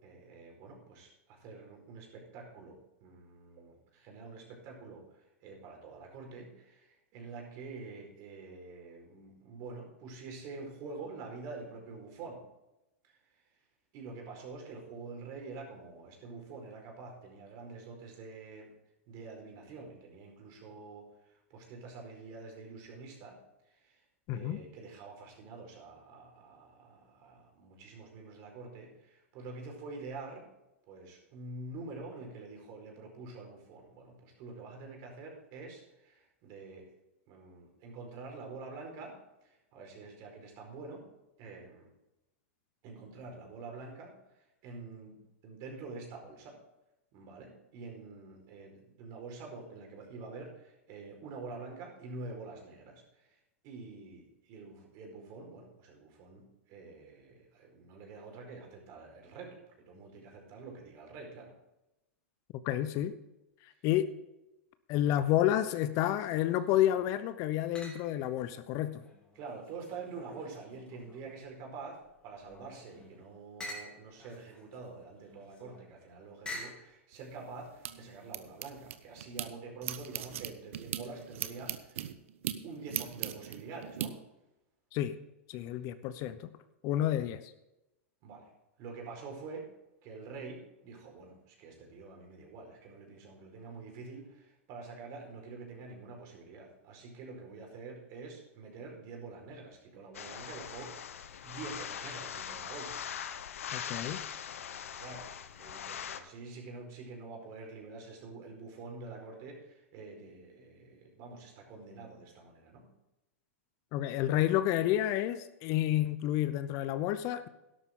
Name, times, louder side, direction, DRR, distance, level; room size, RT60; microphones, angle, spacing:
voice 1, 0.0-12.4 13.1-13.2 13.9-18.7 19.1-23.4 23.6-24.0 24.3-30.5 30.9-36.9 37.3-41.0 41.4-41.9 42.8-44.1 44.6-46.6 47.1-53.4 53.6-59.6 59.8-61.5 63.7-63.8 69.3-82.1 82.6-84.2 88.2-88.4 88.8-89.7 90.0-101.1 101.4-103.0 105.0-105.3 105.6-112.8, right 3 dB, 45° right, 1 dB, 4.8 m, -47 dB
voice 2, 24.3-24.6 62.6-63.1 63.8-64.1 64.9-69.0 84.9-85.2 85.5-86.5 86.8-87.5 103.7-104.2 113.9-117.5, left 12 dB, 45° left, 13 dB, 0.8 m, -30 dB
sound 1, 66.3-66.8 67.7-68.3 68.8-71.5 72.0-76.9, left 1 dB, 10° left, 3.1 m, -49 dB
sound 2, 77.1-79.5 79.8-84.1, right 11 dB, 70° right, 0.9 m, -39 dB
sound 3, 100.1-106.2, left 8 dB, 80° left, 1.0 m, -41 dB
12.5 x 11.5 x 3.8 m, 0.93 s
hypercardioid pair, 115°, 7 cm